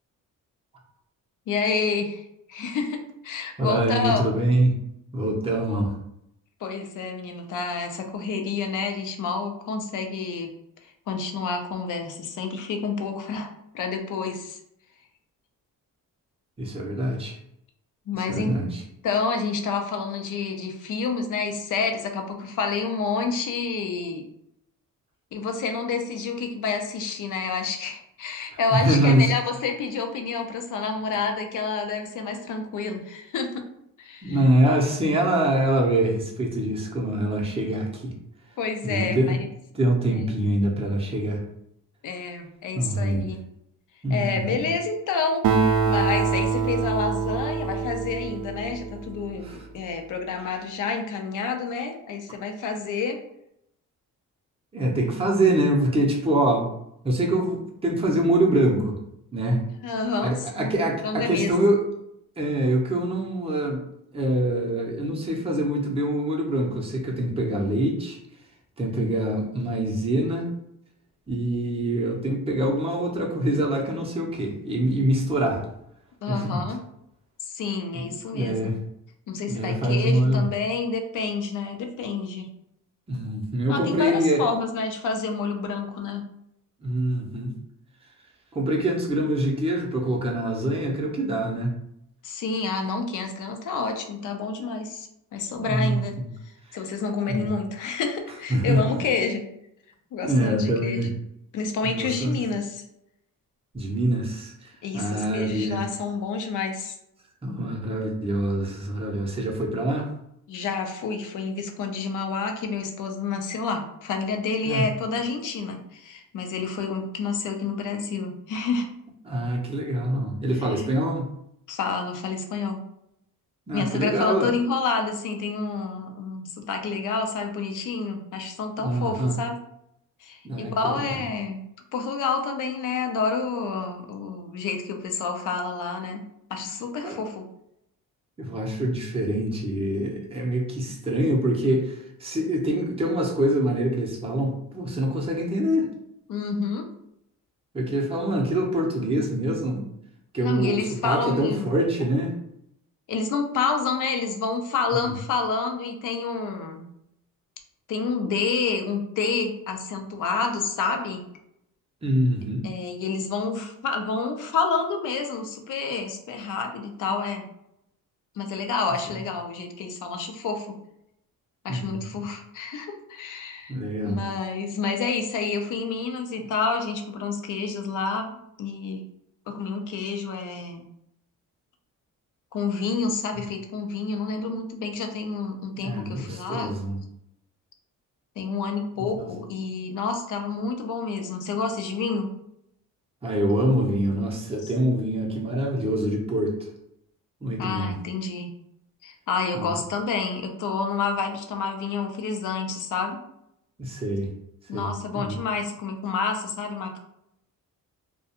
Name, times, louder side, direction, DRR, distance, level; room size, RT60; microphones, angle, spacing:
voice 1, 1.5-4.2 6.6-10.5 11.1-14.6 18.1-18.5 19.0-24.3 25.3-33.5 34.0-34.4 38.6-39.4 40.1-40.2 42.0-43.4 44.1-53.2 59.8-61.7 76.2-76.8 77.4-78.7 79.3-82.5 83.7-86.3 92.2-96.1 96.4-99.5 100.1-101.1 101.5-102.8 104.8-107.0 110.5-118.9 120.6-120.9 121.7-122.8 123.7-129.6 130.2-131.7 131.9-136.2 136.5-137.5 146.3-146.9 150.4-152.0 153.1-156.9 157.9-161.2 162.6-167.5 168.4-170.8 171.6-173.8 174.0-178.3 178.6-179.1 179.5-180.9 182.5-186.8 188.4-192.3 194.6-194.7 197.6-198.5 199.0-203.2 204.7-207.0, left 5 dB, 60° left, 5 dB, 0.5 m, -29 dB
voice 2, 3.6-4.8 5.1-5.9 16.6-17.4 18.2-18.8 28.5-29.3 34.2-38.1 38.8-39.3 39.7-41.4 42.8-43.2 44.0-44.6 49.4-49.6 54.7-56.7 57.0-59.0 59.3-59.6 60.2-61.8 62.4-63.8 64.1-68.2 68.8-70.5 71.3-75.6 76.3-76.6 77.9-78.1 78.3-78.8 79.5-80.5 83.1-84.5 86.8-87.6 88.5-91.7 95.5-96.3 97.3-97.5 98.5-99.0 100.2-101.1 101.8-102.3 103.7-105.8 107.4-110.1 114.7-114.9 119.2-121.3 123.7-124.5 128.8-129.4 130.4-131.1 137.0-137.2 138.4-145.9 147.7-149.9 150.3-152.4 155.0-155.1 162.0-162.7 171.7-172.0 173.7-174.2 185.7-187.0 189.2-189.3 193.2-196.6 197.4-197.9 203.8-204.3 204.7-205.4, right 1 dB, 15° right, -1 dB, 0.6 m, -25 dB
Acoustic guitar, 45.4-49.2, right 5 dB, 65° right, 0.5 m, -25 dB
2.3 x 2.2 x 2.8 m, 0.77 s
cardioid pair, 100°, 35 cm